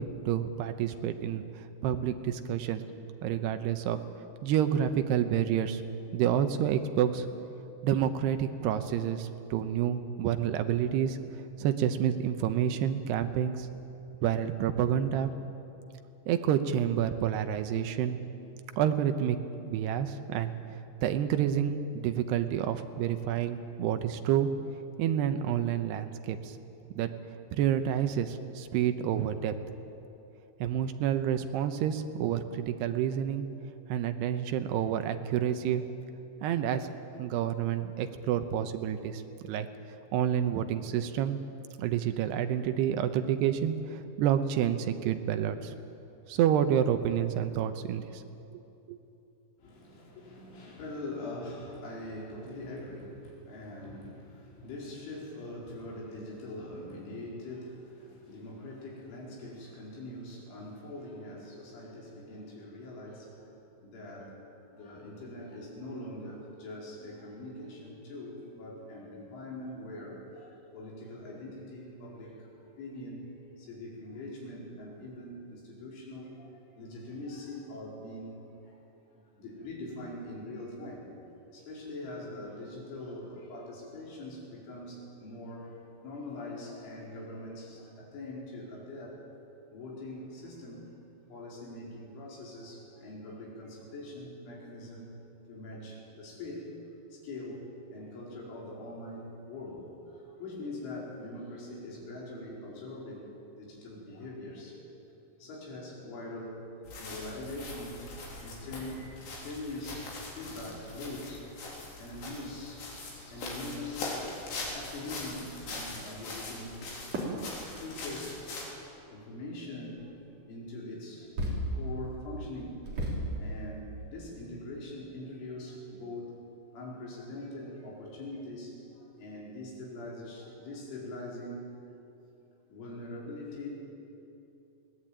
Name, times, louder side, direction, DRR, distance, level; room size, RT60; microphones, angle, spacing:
voice 1, 0.0-2.8 3.2-4.0 4.4-5.8 6.1-7.3 7.8-11.2 11.6-13.7 14.2-15.3 16.3-18.2 18.8-19.4 19.7-20.5 21.0-24.5 25.0-26.6 26.9-27.1 27.5-29.5 30.6-33.5 33.9-35.8 36.4-36.9 37.2-39.7 40.1-41.4 41.8-45.8 46.3-48.2 48.5-48.6 48.9-49.0, right 9 dB, 75° right, 8 dB, 2.6 m, -29 dB
voice 2, 49.6-63.6 63.8-64.3 64.7-73.2 73.6-78.4 78.6-78.8 79.1-81.0 81.5-85.8 86.0-89.2 89.7-90.9 91.3-95.1 95.5-96.7 97.1-103.2 103.6-104.8 105.4-106.6 107.0-108.0 108.4-109.0 109.4-111.4 112.0-112.9 113.3-114.1 114.7-116.9 117.8-118.3 119.1-120.1 120.5-122.8 123.4-126.3 126.7-131.7 132.7-133.7, left 1 dB, 80° left, -4 dB, 7.2 m, -42 dB
sound 1, 106.9-118.6, left 2 dB, 65° left, 6.1 m, -42 dB
sound 2, 117.1-117.4 118.6-118.7 120.0-120.1 121.4-121.9 122.2-122.3 122.8-123.4 124.0-124.1 124.4-124.5 124.8-125.1, right 1 dB, 35° right, 4.4 m, -33 dB
22.0 x 18.0 x 8.9 m, 2.8 s
omnidirectional pair, 5.4 m